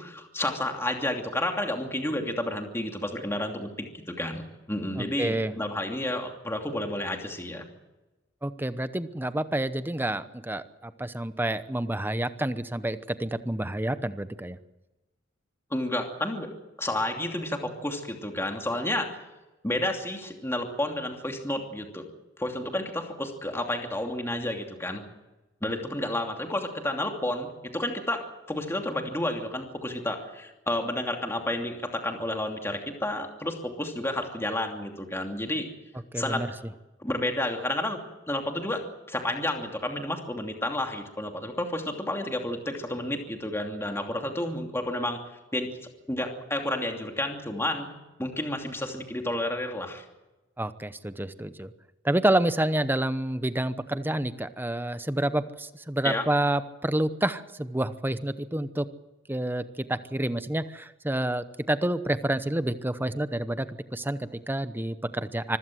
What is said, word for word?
sah-sah aja gitu, karena kan nggak mungkin juga kita berhenti gitu pas berkendara untuk ngetik gitu kan, mhm, jadi Oke. dalam hal ini ya menurut aku boleh-boleh aja sih ya. Oke, berarti nggak apa-apa ya, jadi nggak nggak apa, sampai membahayakan gitu, sampai ke tingkat membahayakan berarti, Kak, ya? Enggak, kan selagi itu bisa fokus gitu kan, soalnya beda sih nelepon dengan voice note gitu. Voice note itu kan kita fokus ke apa yang kita omongin aja gitu kan, dan itu pun nggak lama, tapi kalau kita nelepon, itu kan kita fokus kita terbagi dua gitu kan, fokus kita, eee, mendengarkan apa yang dikatakan oleh lawan bicara kita, terus fokus juga harus ke jalan gitu kan. Jadi Oke, sangat bener sih. berbeda gitu, kadang-kadang nelepon itu juga bisa panjang gitu kan, minimal sepuluh menitan lah gitu kalau nelepon, tapi kalau voice note tuh paling tiga puluh detik, satu menit gitu kan, dan aku rasa tuh mung walaupun memang diaj nggak eh, kurang dianjurkan, cuman mungkin masih bisa sedikit ditolerir lah. Oke, setuju setuju. Tapi kalau misalnya dalam bidang pekerjaan nih, Kak, eee, seberapa seberapa Ya. perlukah sebuah voice note itu untuk, eee, kita kirim? Maksudnya se kita tuh preferensi lebih ke voice note daripada ketik pesan ketika di pekerjaan.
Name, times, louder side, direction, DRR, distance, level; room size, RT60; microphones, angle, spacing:
voice 1, 0.0-7.6 15.7-16.5 16.8-19.2 19.6-22.0 22.4-25.0 25.6-35.7 36.1-36.5 37.0-38.0 38.3-45.2 45.5-45.7 46.1-47.9 48.2-50.0 56.0-56.3, left 1 dB, 10° left, 3 dB, 2.8 m, -31 dB
voice 2, 5.0-5.5 8.4-14.6 36.1-36.5 50.6-51.7 52.0-58.9 59.3-63.7 63.9-65.6, right 1 dB, 10° right, 13 dB, 0.8 m, -28 dB
25.0 x 16.0 x 7.8 m, 1.1 s
head